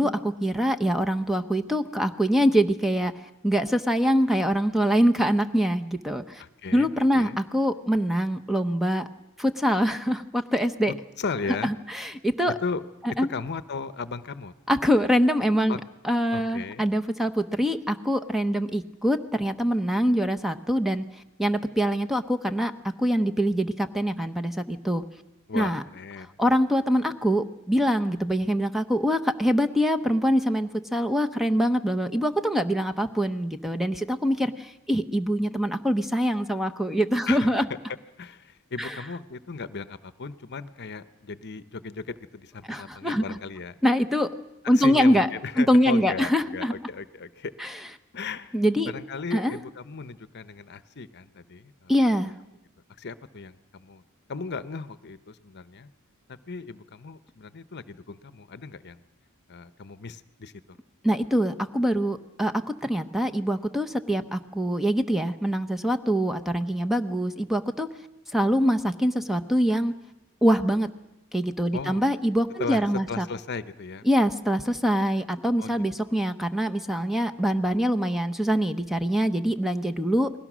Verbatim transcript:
Tuh aku kira ya orang tuaku itu ke akunya jadi kayak nggak sesayang kayak orang tua lain ke anaknya gitu. Dulu Oke pernah oke. aku menang lomba futsal waktu SD. Futsal ya? Heeh, itu Itu itu heeh. kamu atau abang kamu? Aku, random emang, Oh, eee, oke. ada futsal putri, aku random ikut, ternyata menang juara satu dan yang dapet pialanya tuh aku karena aku yang dipilih jadi kaptennya kan pada saat itu. Wah Nah, keren. orang tua temen aku bilang gitu, banyak yang bilang ke aku, "Wah ka hebat ya perempuan bisa main futsal, wah keren banget bla bla." Ibu aku tuh nggak bilang apa pun gitu dan di situ aku mikir, "Ih ibunya teman aku lebih sayang sama aku," gitu. Ibu kamu waktu itu nggak bilang apa pun, cuman kayak jadi joget-joget gitu di samping lapangan barangkali ya? Nah itu untungnya Aksinya enggak mungkin. untungnya Oh enggak. enggak enggak, oke oke oke. Jadi Barangkali heeh? ibu kamu menunjukkan dengan aksi kan tadi, eee, Iya. gitu. Aksi apa tuh yang kamu kamu nggak ngeh waktu itu sebenarnya, tapi ibu kamu sebenarnya itu lagi dukung kamu, ada nggak yang, eee, kamu miss di situ? Nah itu, aku baru eee, aku ternyata ibu aku tuh setiap aku ya gitu ya, menang sesuatu atau rankingnya bagus, ibu aku tuh selalu masakin sesuatu yang wah banget, kayak gitu. Oh, Ditambah ibu aku kan setelah jarang setelah masak selesai gitu ya? iya setelah selesai atau Oh misal gitu. besoknya, karena misalnya bahan-bahannya lumayan susah nih dicarinya, jadi belanja dulu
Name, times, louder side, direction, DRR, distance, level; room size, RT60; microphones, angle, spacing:
voice 1, 0.0-3.1 3.4-6.4 6.7-9.1 9.4-10.9 11.6-12.5 13.0-13.3 14.7-21.0 21.4-22.7 23.0-25.0 25.5-25.8 26.4-37.6 38.8-38.9 42.7-43.4 43.8-44.3 44.7-45.3 45.6-46.7 47.6-47.7 48.5-48.9 49.3-49.6 51.9-52.3 61.0-67.9 68.3-69.9 70.4-70.9 71.3-73.3 74.0-80.3, equal, ahead, 9 dB, 0.8 m, -24 dB
voice 2, 6.4-7.4 11.2-11.7 12.6-12.8 13.3-14.5 15.7-15.8 16.3-16.9 25.5-26.3 37.3-37.7 38.2-43.7 44.8-47.5 48.1-48.6 48.9-51.9 53.0-54.0 54.3-55.9 56.3-59.0 59.5-60.5 71.7-72.0 72.6-72.8 73.1-74.0 75.6-75.7 76.0-76.1, left 4 dB, 50° left, 14 dB, 0.8 m, -36 dB
29.5 x 20.5 x 6.2 m, 0.94 s
head